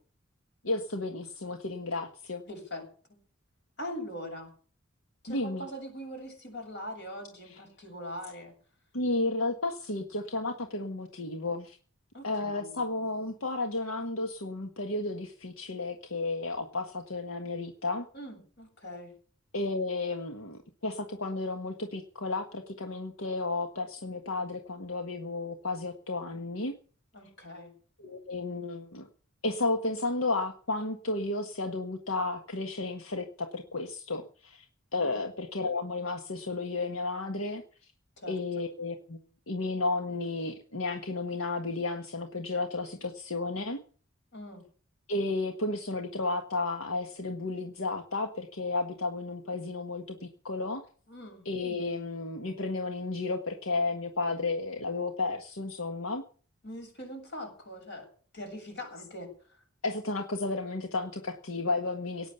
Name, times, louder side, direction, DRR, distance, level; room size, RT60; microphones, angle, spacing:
voice 1, 0.6-2.4 5.3-5.7 7.5-7.6 8.9-11.8 12.2-18.0 19.5-26.7 28.0-29.1 29.4-34.6 34.9-37.6 38.3-39.2 39.5-43.8 45.1-50.8 51.4-56.2 59.8-62.3, left 3 dB, 90° left, 4 dB, 1.6 m, -33 dB
voice 2, 2.5-3.2 3.8-4.5 5.2-8.5 12.1-12.8 18.1-19.1 27.1-27.7 38.2-38.6 44.3-44.7 51.1-51.4 56.6-58.1 58.3-59.3, equal, 60° left, 3 dB, 7.4 m, -42 dB
17.5 x 9.6 x 7.0 m, 0.43 s
head